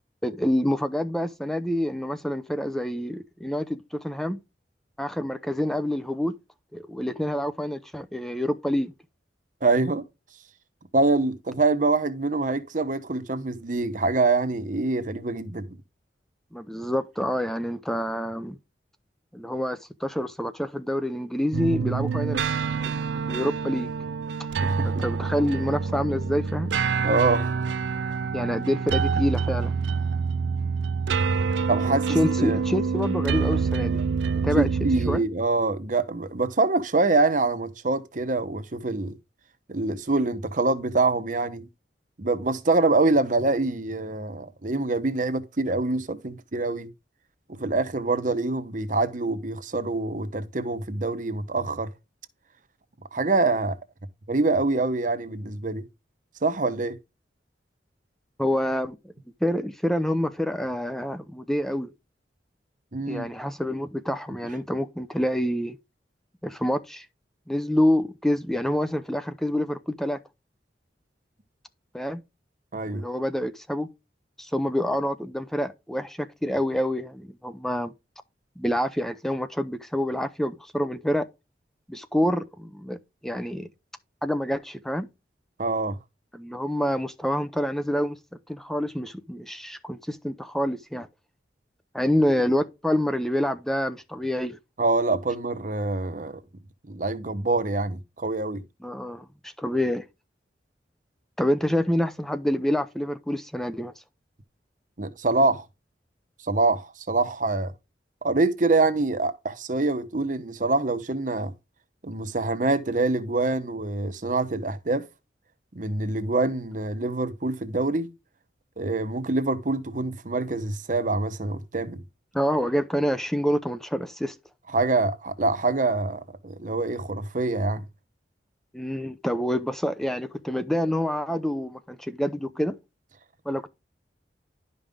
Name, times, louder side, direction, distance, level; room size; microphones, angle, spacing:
voice 1, 0.2-4.4 5.0-6.3 6.7-8.9 16.5-18.6 19.3-22.4 23.3-23.9 24.8-26.7 28.3-29.7 31.8-34.0 34.4-35.2 58.4-59.1 59.4-61.9 63.1-65.8 66.4-67.1 67.5-70.2 71.9-72.2 72.9-73.9 74.4-77.9 78.6-81.3 81.9-83.0 83.2-83.7 84.2-85.1 86.3-88.2 88.5-91.1 91.9-94.6 98.8-100.1 101.4-103.9 122.3-124.4 128.7-132.8 133.5-133.7, equal, ahead, 0.5 m, -27 dB
voice 2, 9.6-10.0 10.9-15.8 24.6-25.0 27.0-27.6 31.7-32.0 32.4-32.6 34.5-39.2 39.7-41.7 42.2-46.9 47.5-51.9 53.1-53.8 54.3-55.8 56.4-57.0 62.9-63.3 72.7-73.0 85.6-86.0 94.8-96.4 96.9-98.6 105.0-105.6 106.4-107.7 108.2-111.5 112.0-115.0 115.7-118.1 118.8-122.0 124.7-127.8, right 3 dB, 45° right, 1.0 m, -25 dB
sound 1, 21.5-35.2, right 5 dB, 80° right, 0.4 m, -26 dB
11.5 x 5.4 x 3.5 m
head